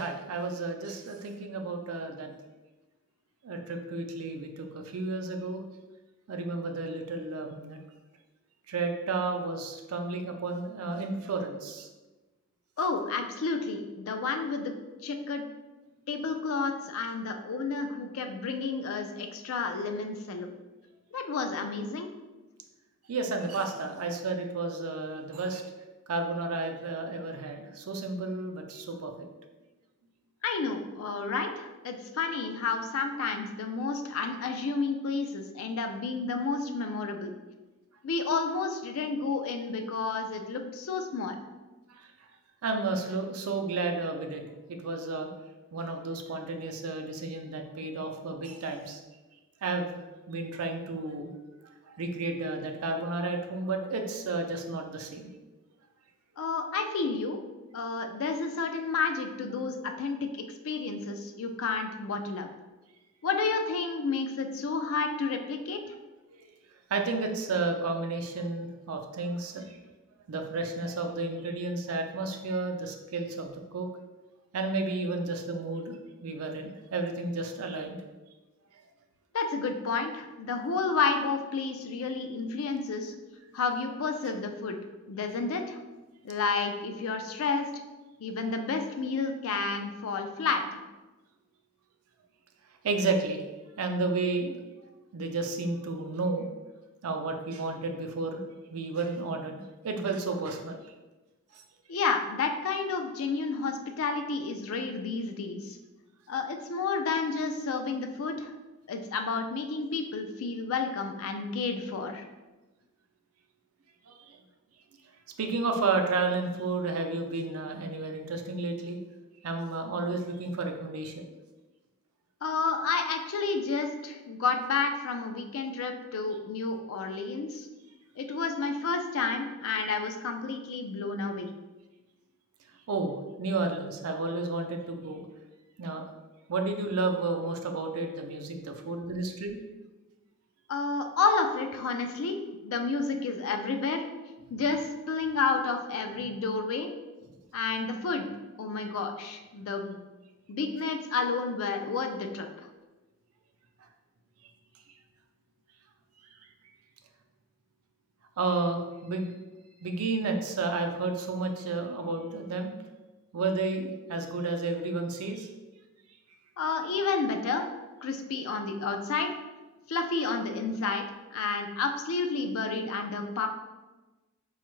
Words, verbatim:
Hi, I was uh, just uh, thinking about uh, that uh, trip to Italy we took a few years ago. I remember the little um, Tretta was stumbling upon uh, in Florence. Oh, absolutely. The one with the checkered tablecloths and the owner who kept bringing us extra lemon cello. That was amazing. Yes, and the pasta. I swear it was uh, the best carbonara I've uh, ever had. So simple but so perfect. I know, all right? It's funny how sometimes the most unassuming places end up being the most memorable. We almost didn't go in because it looked so small. I'm uh, so, so glad uh, we did. It was uh, one of those spontaneous uh, decisions that paid off uh, big times. I've been trying to recreate uh, that carbonara at home, but it's uh, just not the same. Uh, I feel you. Uh, there's a certain magic to those authentic experiences you can't bottle up. What do you think makes it so hard to replicate? I think it's a combination of things: the freshness of the ingredients, the atmosphere, the skills of the cook, and maybe even just the mood we were in. Everything just aligned. That's a good point. The whole vibe of place really influences how you perceive the food, doesn't it? Like if you're stressed, even the best meal can fall flat. Exactly. And the way they just seem to know uh, what we wanted before we even ordered. It felt so personal. Yeah, that kind of genuine hospitality is rare these days. Uh, it's more than just serving the food, it's about making people feel welcome and cared for. Speaking of uh, travel and food, have you been uh, anywhere interesting lately? I'm uh, always looking for recommendation. Uh, I actually just got back from a weekend trip to New Orleans. It was my first time and I was completely blown away. Oh, New Orleans. I've always wanted to go. Uh, what did you love uh, most about it? The music, the food, the history? Uh, all of it, honestly. The music is everywhere, just spilling out of every doorway. And the food, oh my gosh, the big nets alone were worth the trip. Uh, big beginners. Uh, I've heard so much uh, about them. Were they as good as everyone says? Uh, even better, crispy on the outside, fluffy on the inside, and absolutely buried under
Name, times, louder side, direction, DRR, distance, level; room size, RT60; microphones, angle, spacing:
voice 1, 0.0-2.3 3.4-5.6 6.3-7.8 8.7-11.9 23.1-25.7 26.1-29.1 41.9-42.1 42.6-45.3 45.7-49.0 49.6-50.0 50.3-51.3 51.9-55.3 66.4-66.5 66.9-69.8 70.3-73.9 74.5-78.0 92.8-93.4 93.8-94.6 95.1-96.5 97.0-98.4 98.7-100.8 101.5-101.6 114.1-114.4 115.4-119.0 119.4-121.1 132.9-135.2 135.8-136.0 136.5-139.6 158.4-159.4 159.8-162.7 163.3-165.5, right 3 dB, 85° right, 4 dB, 0.5 m, -32 dB
voice 2, 12.8-14.7 15.0-15.4 16.1-20.5 21.1-22.1 30.4-37.3 38.0-41.3 56.4-57.4 57.7-62.5 63.2-65.8 79.3-83.1 83.5-84.8 85.1-85.8 86.2-87.7 88.2-90.6 101.9-105.8 106.3-108.5 108.9-112.2 122.4-127.7 128.2-131.5 140.7-142.4 142.6-144.0 144.5-146.9 147.5-148.3 148.6-150.0 150.5-152.7 166.6-167.7 168.0-169.3 169.9-171.0 171.3-173.5, left 4 dB, 70° left, 5 dB, 0.4 m, -30 dB
4.2 x 2.4 x 3.1 m, 1.1 s
head